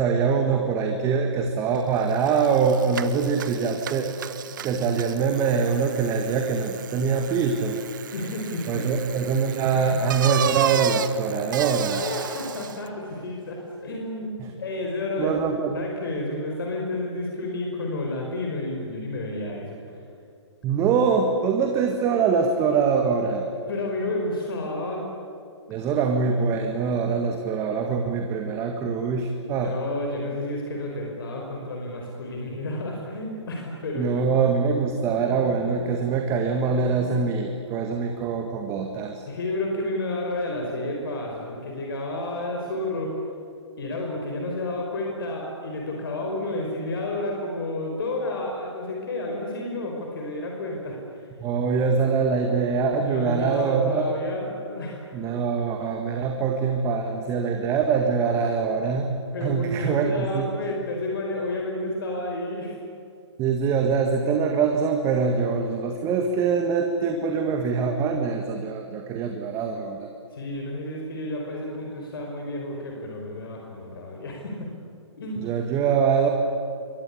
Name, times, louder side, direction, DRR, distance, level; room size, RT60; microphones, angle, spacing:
voice 1, 0.0-4.2 4.6-7.8 8.7-12.0 14.4-14.5 15.2-15.8 20.6-23.5 25.7-29.8 34.0-39.2 51.4-54.2 55.1-60.5 63.4-70.1 75.4-76.3, right 5 dB, 20° right, 4 dB, 1.9 m, -24 dB
Bicycle, 1.7-1.8 2.1-12.9, right 9 dB, 40° right, 1.3 m, -34 dB
voice 2, 8.1-9.1 9.7-10.0 11.9-15.4 15.6-20.0 23.7-25.1 29.6-34.2 39.3-43.1 43.8-51.2 53.0-55.0 59.3-62.8 70.3-74.7 75.2-75.5, left 1 dB, 50° left, 0 dB, 5.2 m, -31 dB
28.0 x 23.0 x 8.6 m, 2.7 s
figure-of-eight pair, 135°, 15 cm